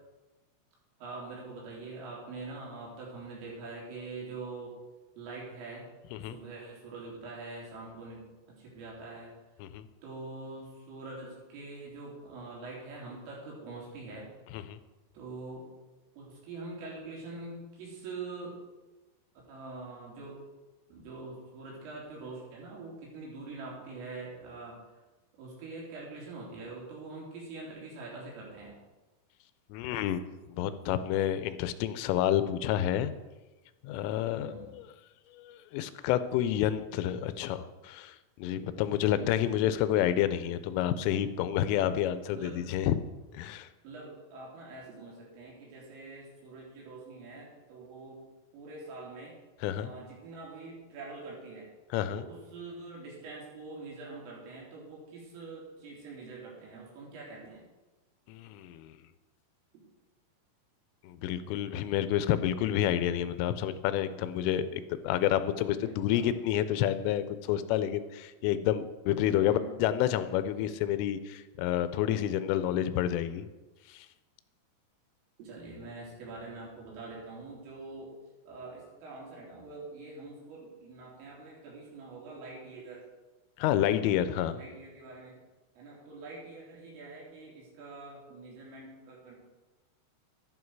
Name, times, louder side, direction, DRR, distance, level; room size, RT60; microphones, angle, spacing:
voice 1, 1.0-4.7 5.2-5.9 6.2-8.2 8.5-9.3 10.0-14.3 15.1-15.7 16.2-18.6 19.5-20.4 20.9-25.0 25.4-28.8 34.4-34.8 39.2-39.5 42.4-42.6 43.8-48.2 48.5-49.4 49.8-51.7 52.1-57.6 59.7-59.8 65.8-66.3 69.2-69.8 75.4-78.1 78.5-83.1 84.5-85.4 85.8-89.4, right 3 dB, 80° right, -4 dB, 6.0 m, -44 dB
voice 2, 29.7-30.2 30.5-33.1 33.8-34.8 35.4-43.0 43.3-43.7 49.6-49.9 51.9-52.2 58.3-58.9 61.0-73.5 73.9-74.1 83.6-84.6, left 11 dB, 85° left, 12 dB, 3.2 m, -29 dB
11.5 x 11.0 x 4.7 m, 1.1 s
omnidirectional pair, 5.7 m